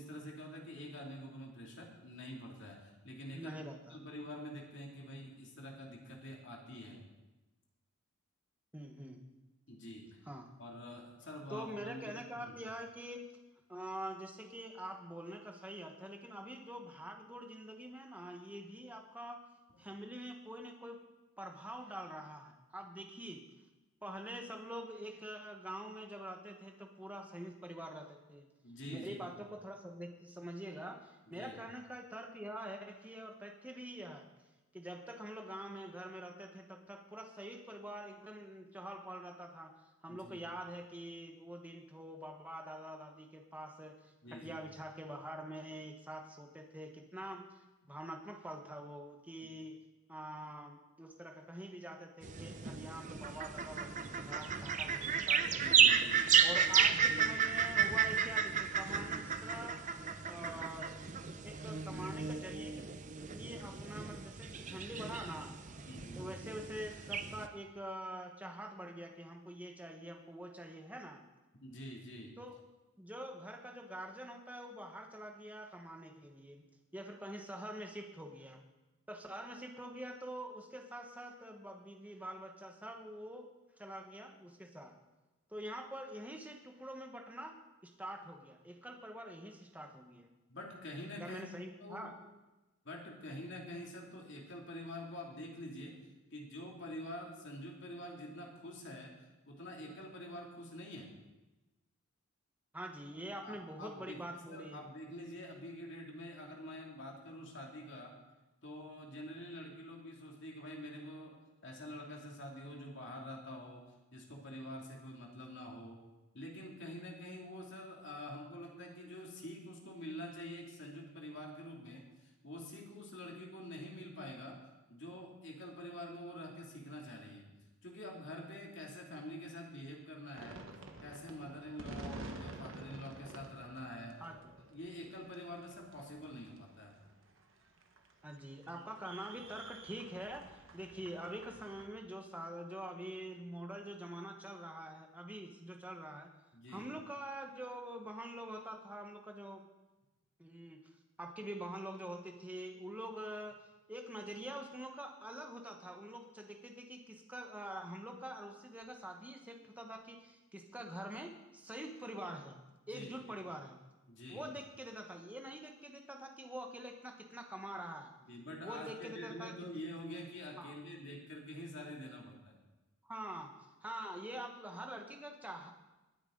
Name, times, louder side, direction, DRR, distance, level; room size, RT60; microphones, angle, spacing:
voice 1, 0.0-3.6 3.9-7.0 9.7-10.2 10.6-12.0 12.3-12.6 28.6-29.2 31.3-31.6 40.1-40.4 44.2-44.5 49.4-49.5 55.6-56.7 65.8-66.3 71.6-72.4 90.5-91.5 91.8-92.1 92.8-96.0 96.3-99.1 99.5-101.1 103.4-108.1 108.6-111.3 111.6-116.0 116.3-124.6 124.9-127.5 127.8-130.6 131.0-134.2 134.7-136.9 146.5-146.9 162.9-163.1 164.1-164.5 168.2-172.6, left 1 dB, 55° left, -1 dB, 2.7 m, -47 dB
voice 2, 3.3-4.0 8.7-9.2 10.3-10.5 11.5-13.3 13.7-19.4 19.8-21.0 21.4-23.4 24.0-28.5 28.9-34.3 34.7-39.7 40.0-49.8 50.1-56.0 56.4-59.8 60.2-60.9 61.4-62.9 63.2-65.6 66.1-71.2 72.4-72.6 73.0-76.6 76.9-78.6 79.1-83.5 83.8-84.9 85.5-87.5 87.8-90.3 91.2-92.1 102.7-104.8 134.2-134.5 138.2-146.3 146.7-149.7 150.4-150.8 151.2-153.6 153.9-162.6 162.9-163.8 164.3-168.1 168.6-169.5 170.6-170.8 173.0-173.5 173.8-175.7, right 1 dB, 5° right, 3 dB, 1.2 m, -46 dB
sound 1, 52.2-67.5, right 7 dB, 35° right, 0.6 m, -33 dB
sound 2, 130.3-141.8, right 2 dB, 60° right, 1.5 m, -50 dB
20.0 x 9.2 x 3.9 m, 1.1 s
head